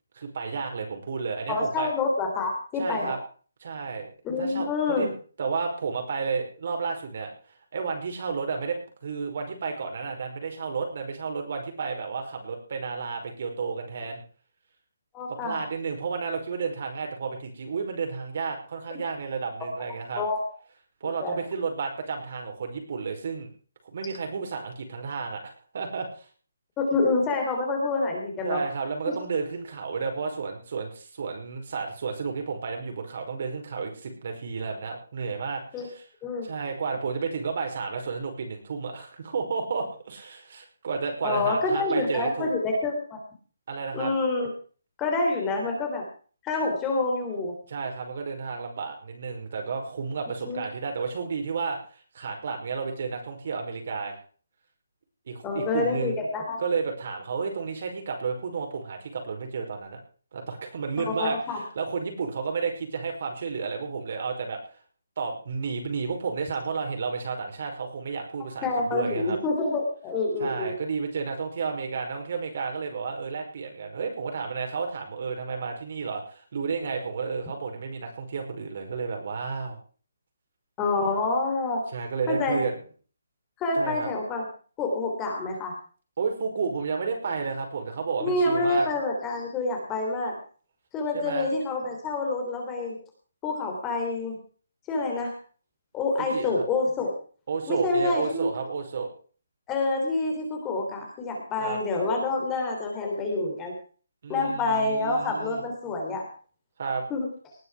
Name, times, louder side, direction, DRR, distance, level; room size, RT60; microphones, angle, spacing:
voice 1, 0.2-1.9 2.8-3.2 3.6-4.1 4.4-7.3 7.7-14.2 15.3-20.2 21.0-23.5 23.8-25.4 25.7-26.3 28.4-35.6 35.9-36.0 36.4-42.5 43.7-44.1 47.7-51.8 52.1-54.2 55.3-56.2 56.6-60.0 60.3-64.6 65.2-69.4 70.4-79.8 81.9-82.8 83.8-84.1 86.2-88.9 91.1-91.5 96.3-96.6 97.5-99.1 101.6-101.8 104.2-105.6 106.8-107.1, right 5 dB, 45° right, 4 dB, 5.4 m, -32 dB
voice 2, 1.5-3.2 4.2-5.1 15.1-15.6 20.2-20.4 21.2-21.4 26.8-28.6 29.1-29.2 35.7-35.9 36.2-36.5 41.2-43.2 43.9-44.5 45.0-46.0 46.4-47.6 50.4-50.6 55.4-56.6 61.1-61.6 68.6-70.7 80.8-81.8 82.3-82.6 83.6-84.5 84.8-85.7 88.2-90.3 90.9-93.0 93.4-94.4 94.9-95.3 95.9-97.1 97.7-98.5 99.7-103.7 104.3-106.3 107.1-107.3, left 3 dB, 15° left, 1 dB, 3.6 m, -27 dB
19.5 x 10.0 x 4.9 m, 0.40 s
hypercardioid pair, 170°, 0 cm